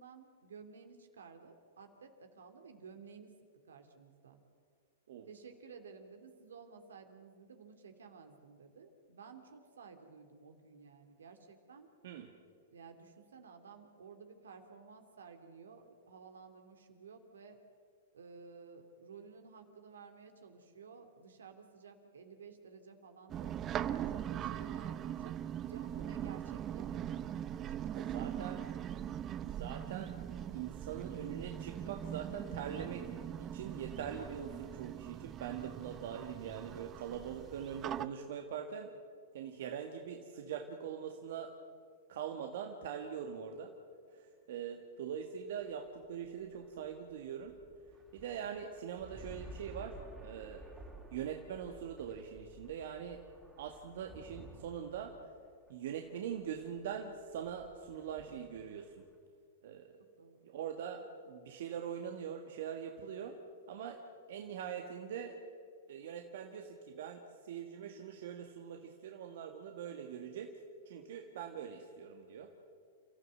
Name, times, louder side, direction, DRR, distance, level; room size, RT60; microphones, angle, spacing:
voice 1, 0.0-3.3 3.7-4.4 5.3-11.9 12.7-17.6 18.1-23.6 24.1-25.4 25.7-28.7 35.7-35.9 37.1-37.6 60.2-60.4, right 5 dB, 80° right, 6 dB, 2.7 m, -54 dB
sound 1, 23.3-38.1, right 10 dB, 30° right, 0.7 m, -41 dB
voice 2, 28.0-28.6 29.4-30.1 30.5-33.1 33.4-38.9 39.3-41.5 42.1-43.7 44.2-47.6 48.1-50.6 51.1-53.2 53.6-55.1 55.7-59.1 59.6-59.9 60.4-63.4 63.7-64.0 64.3-65.4 65.9-70.5 70.9-72.5, right 8 dB, 65° right, 4 dB, 1.8 m, -43 dB
sound 2, 45.5-59.1, right 2 dB, 5° right, 3.2 m, -54 dB
29.5 x 14.0 x 7.9 m, 2.3 s
hypercardioid pair, 110°, 0 cm